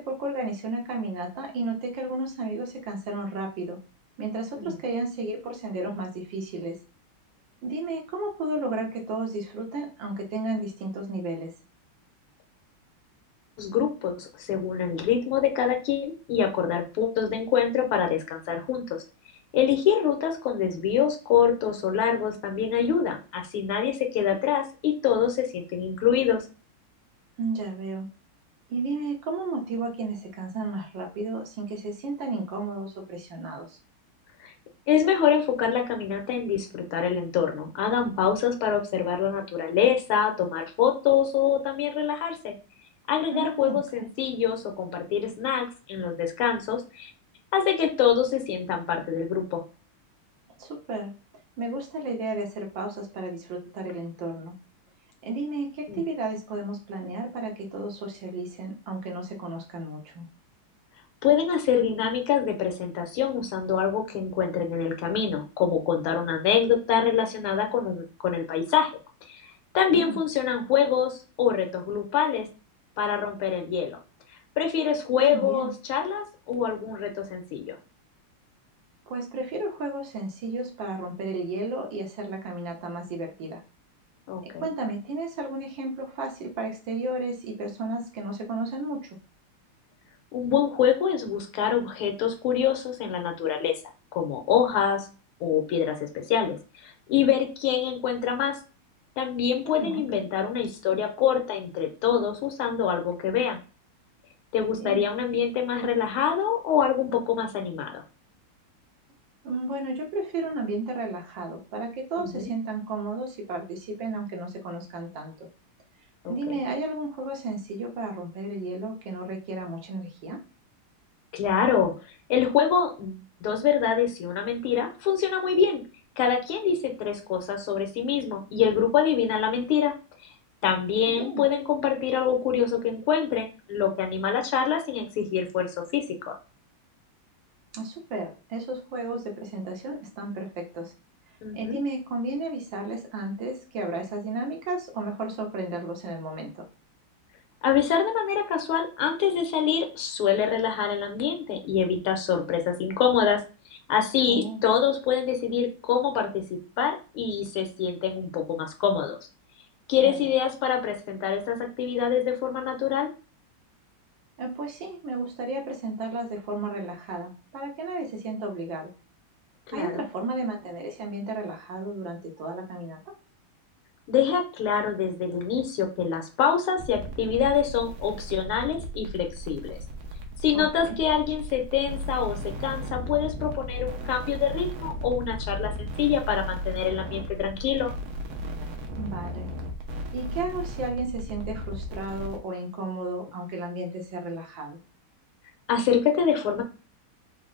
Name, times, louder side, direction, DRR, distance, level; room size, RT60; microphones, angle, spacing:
voice 1, 0.0-3.8 4.2-6.8 7.6-11.5 27.4-28.1 28.7-33.8 43.3-44.1 50.6-51.1 51.6-54.6 55.2-60.3 69.9-70.2 75.1-75.7 79.1-83.6 84.4-89.0 99.6-100.0 104.8-105.0 109.4-115.5 116.2-120.4 131.0-131.4 137.7-140.9 141.5-146.7 154.3-154.6 160.0-160.3 164.4-168.9 169.7-173.1 180.5-181.0 189.0-189.5 190.1-194.8, right 2 dB, 70° right, 3 dB, 1.4 m, -33 dB
voice 2, 13.6-18.8 19.5-26.4 34.4-34.5 34.9-42.5 43.1-47.1 47.5-49.6 55.9-56.0 61.2-68.9 69.3-69.4 69.7-72.5 73.0-74.0 74.6-77.8 84.3-84.7 90.3-93.8 94.1-95.1 95.4-96.6 96.8-98.6 99.2-103.6 104.5-108.0 112.2-112.5 121.3-121.9 122.3-125.8 126.2-129.9 130.6-136.3 141.4-141.8 147.6-153.4 153.7-159.2 159.9-163.1 169.7-170.0 174.1-179.8 180.4-187.9 195.7-196.6, left 8 dB, 85° left, 4 dB, 1.6 m, -25 dB
sound 1, 176.8-192.4, equal, 90° right, 1.6 m, -35 dB
4.2 x 2.0 x 3.7 m, 0.33 s
omnidirectional pair, 2.4 m